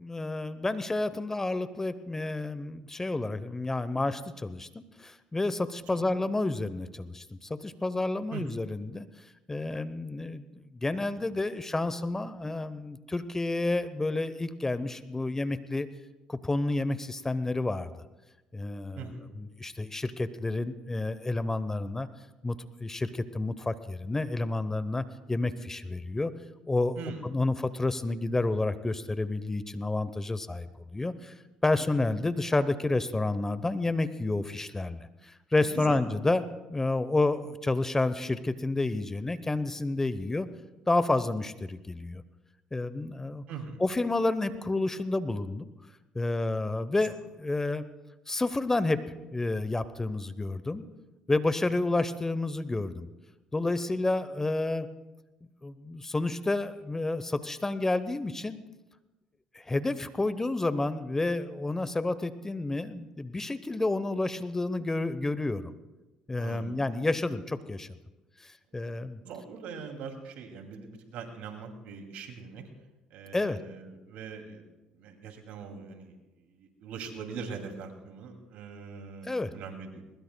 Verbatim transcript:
Eee, ben iş hayatımda ağırlıklı hep, emm, şey olarak, yani maaşlı çalıştım ve satış pazarlama üzerine çalıştım. Satış Hı pazarlama hı. üzerinde, emm, eee, genelde de şansıma, emm, Türkiye'ye böyle ilk gelmiş bu yemekli, kuponlu yemek sistemleri vardı. Hı hı. Emm, işte, şirketlerin, eee, elemanlarına, mut şirkette mutfak yerine elemanlarına yemek fişi veriyor. O o Hımm. onun faturasını gider olarak gösterebildiği için avantaja sahip oluyor. Personel de dışarıdaki restoranlardan yemek yiyor o fişlerle. Güzel. Restorancı da, eee, o çalışan şirketinde yiyeceğine kendisinde yiyor. Daha fazla müşteri geliyor. Emm, eee, Hı hı. o firmaların hep kuruluşunda bulundum, eee, ve, eee, sıfırdan hep, eee, yaptığımızı gördüm ve başarıya ulaştığımızı gördüm. Dolayısıyla, eee, sonuçta, eee, satıştan geldiğim için hedef koyduğun zaman ve ona sebat ettin mi, bir şekilde ona ulaşıldığını gör görüyorum. Emm, Anladım. yani yaşadım, çok yaşadım. Emm O zaman burada, yani, daha çok şey, yani, bir de bir tık daha inanmak ve işi bilmek, Evet. eee, ve, ve gerçekten o, hani, iii, ulaşılabilir hedefler koymanın, eee, Evet. önem veriyor.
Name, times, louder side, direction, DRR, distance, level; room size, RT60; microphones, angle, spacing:
voice 1, 0.0-9.1 9.5-15.9 16.3-17.9 18.5-22.1 22.4-26.3 26.7-27.0 27.2-31.3 31.6-36.4 36.7-40.5 40.9-42.2 42.7-43.4 43.8-45.7 46.1-47.8 48.3-50.8 51.3-53.1 53.5-54.9 55.6-58.6 59.5-65.7 66.3-68.0 68.4-69.2 73.3-73.6 79.2-79.5, left 2 dB, 15° left, 14 dB, 0.8 m, -30 dB
voice 2, 19.0-19.3 27.0-27.2 31.7-31.8 35.6-36.0 43.5-43.8 47.0-47.1 66.4-66.8 68.7-68.9 69.2-72.7 73.1-76.1 76.5-80.0, right 5 dB, 75° right, 4 dB, 2.5 m, -42 dB
21.0 x 21.0 x 2.2 m, 1.1 s
supercardioid pair, 75°, 2 cm